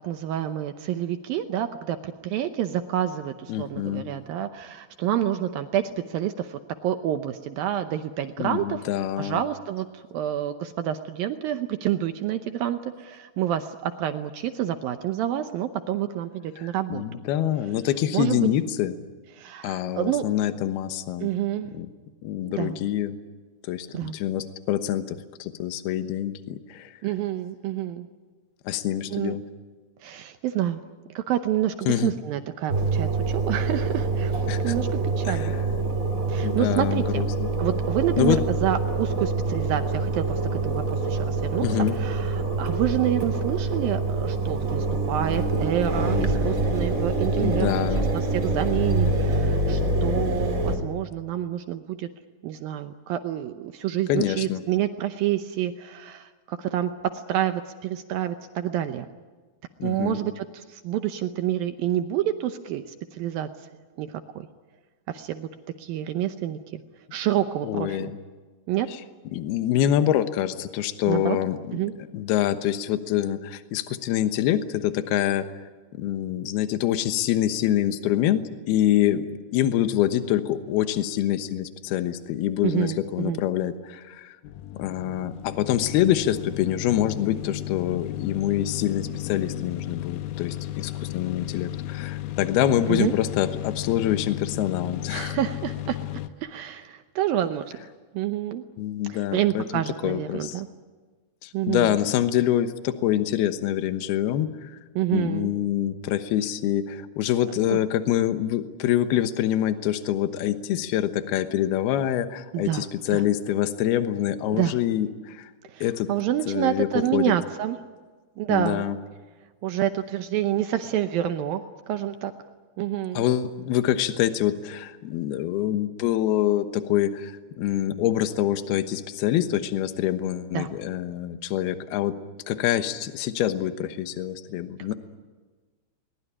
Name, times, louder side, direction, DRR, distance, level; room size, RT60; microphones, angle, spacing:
voice 1, 0.0-8.8 9.2-17.2 18.1-18.5 19.4-20.2 21.2-21.7 22.5-22.8 23.9-24.2 27.0-28.1 29.1-29.4 30.0-30.8 31.1-35.6 36.3-37.2 37.6-41.7 41.9-52.1 52.4-56.9 57.3-59.1 59.8-62.8 63.1-63.5 64.0-64.5 65.1-65.5 65.8-66.8 67.1-68.1 68.7-68.9 71.1-71.4 71.7-71.9 82.6-83.4 92.9-93.1 95.1-97.8 98.1-98.6 99.1-100.7 101.5-102.0 105.0-105.5 107.7-107.8 112.5-113.2 114.5-114.7 115.7-117.8 118.4-118.8 119.6-122.3 122.8-123.2 130.5-130.7, right 11 dB, 80° right, 8 dB, 2.1 m, -28 dB
voice 2, 3.5-4.1 8.4-9.4 16.6-18.9 19.6-21.3 21.7-21.9 22.2-23.2 23.6-26.9 28.6-29.4 31.9-32.1 34.5-34.7 35.3-35.6 36.4-37.5 38.2-38.4 41.6-42.0 47.4-48.1 54.1-54.6 59.8-60.2 67.6-68.2 68.9-69.0 69.3-75.5 75.9-84.4 84.8-95.4 98.8-100.6 101.4-104.8 105.1-115.5 115.8-116.1 116.5-117.3 118.5-119.0 123.1-132.2 132.5-134.9, left 12 dB, 70° left, 9 dB, 2.8 m, -25 dB
Engine, 32.7-50.8, right 2 dB, 25° right, 2.4 m, -25 dB
sound 1, 84.4-96.3, left 14 dB, 90° left, 1.9 m, -34 dB
22.0 x 21.0 x 10.0 m, 1.3 s
omnidirectional pair, 5.2 m